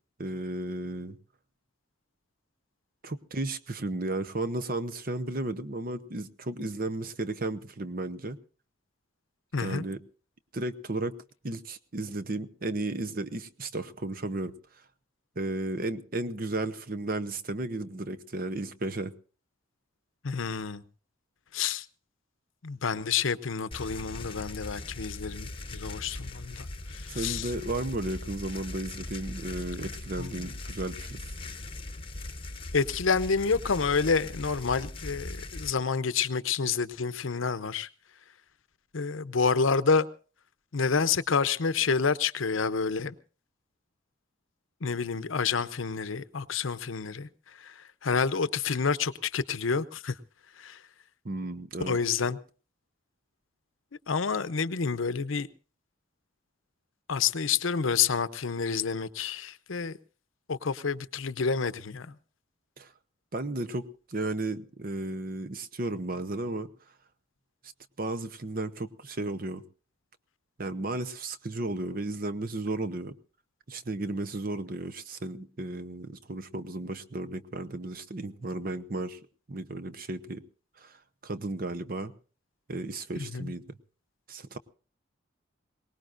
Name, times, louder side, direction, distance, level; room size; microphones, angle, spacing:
voice 1, 0.2-1.2 3.0-8.4 9.6-10.0 10.5-11.2 11.4-14.5 15.4-19.1 27.1-31.2 51.2-52.2 62.8-62.9 63.3-66.7 68.0-69.6 70.6-73.1 73.7-79.2 79.5-80.4 80.8-81.0 81.2-82.1 82.7-83.6 84.3-84.6, right 2 dB, 45° right, 0.8 m, -34 dB
voice 2, 9.5-9.9 20.2-20.8 21.5-21.8 22.6-26.6 27.1-27.5 30.2-30.3 32.7-37.9 38.9-40.1 40.7-43.1 44.8-47.3 47.6-47.7 48.0-50.1 50.6-50.8 51.9-52.4 54.1-55.5 57.1-59.9 60.5-62.1 83.2-83.5, left 5 dB, 80° left, 0.7 m, -28 dB
sound 1, 23.7-35.7, left 2 dB, 25° left, 1.0 m, -40 dB
22.5 x 19.0 x 2.6 m
head